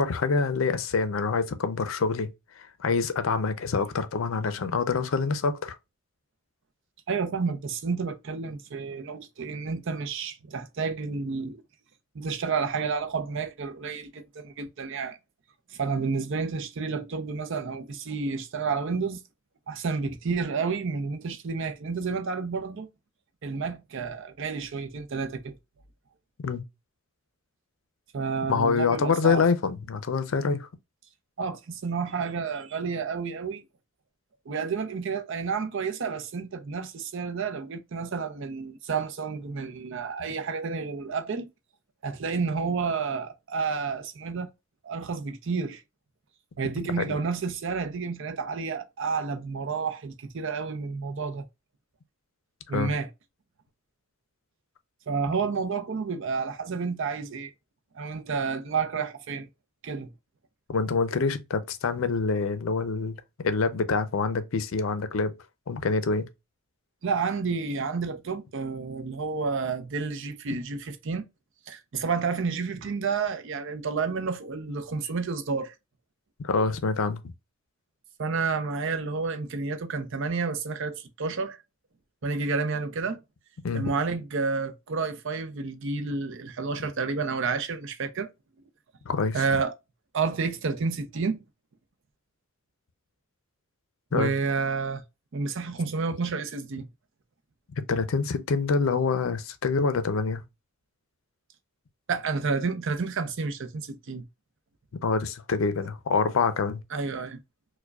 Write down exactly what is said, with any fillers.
أول حاجة اللي هي أساسية إن أنا لو عايز أكبر شغلي، عايز أدعم أجهزة أكتر طبعا علشان أقدر أوصل لناس أكتر. ايوه فاهمك، بس انت بتكلم في نقطة إيه؟ ان انت مش بتحتاج ال... انت تشتغل على حاجة لها علاقة بماك غير قليل جدا جدا يعني. فانا بالنسبة لي انت تشتري لابتوب مثلا او بي سي يشتغل على ويندوز احسن بكتير قوي من ان انت تشتري ماك، لان انت زي ما انت عارف برضه الماك آه، غالي شويتين ثلاثة كده. مم. ما هو فالموضوع بيبقى يعتبر زي صعب. الآيفون، يعتبر زي الآيفون. اه بتحس ان هو حاجة غالية قوي قوي، ويقدمك امكانيات اي نعم كويسه، بس انت بنفس السعر ده لو جبت مثلا من سامسونج، من اي حاجه تانية غير ابل، هتلاقي ان هو آه اسمه ايه ده، ارخص بكتير. وهيديك ده إمك... لو حقيقي. نفس السعر هيديك امكانيات عاليه اعلى بمراحل كتيره قوي من الموضوع ده، من اه. ماك. فهو الموضوع كله بيبقى على حسب انت عايز ايه، او انت دماغك رايحه فين كده. طب انت ما قلتليش انت بتستعمل اللي هو ال- اللاب بتاعك، وعندك بي سي وعندك لاب، وامكانياته ايه؟ لا عندي عندي لابتوب آه، اللي هو ديل جي في جي خمستاشر. بس طبعا انت عارف ان الجي خمستاشر ده يعني مطلعين منه فوق ال خمسمية اصدار. اه، سمعت عنه. فانا معايا اللي هو امكانياته كان تمانية، بس انا خليته ستاشر، تمانية جيجا رام يعني وكده. مم. المعالج آه، كور اي خمسة الجيل ال حداشر تقريبا او العاشر مش فاكر. كويس. ار تي اكس تلاتين ستين، و اه. آه، والمساحه خمسمية واتناشر اس اس دي. التلاتين ستين ده اللي هو ستة جيجا ولا تمانية؟ لا انا تلاتين تلاتين خمسين مش تلاتين ستين. اه، ده ستة جيجا ده، وأربعة كمان. ايوه ايوه.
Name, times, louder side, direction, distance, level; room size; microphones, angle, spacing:
voice 1, 0.0-2.3 2.6-5.8 26.4-26.6 28.5-30.7 47.0-47.2 52.7-52.9 60.7-65.3 65.7-66.3 76.4-77.2 83.6-83.9 89.1-89.4 94.1-94.3 97.8-100.4 105.0-106.8, left 4 dB, 70° left, 0.5 m, -26 dB
voice 2, 7.1-11.6 12.1-15.2 15.7-19.2 19.7-22.9 23.4-25.6 28.1-29.4 31.4-33.6 34.5-41.5 42.0-44.5 44.8-45.8 46.6-51.4 52.7-53.1 55.1-57.5 57.9-59.5 59.8-60.1 67.0-71.2 71.7-75.7 78.2-81.6 82.2-83.2 83.7-88.3 89.3-89.8 90.1-91.4 94.1-95.0 95.3-96.9 102.1-104.2 106.9-107.4, right 4 dB, 65° right, 0.5 m, -30 dB
4.6 x 2.2 x 2.3 m
head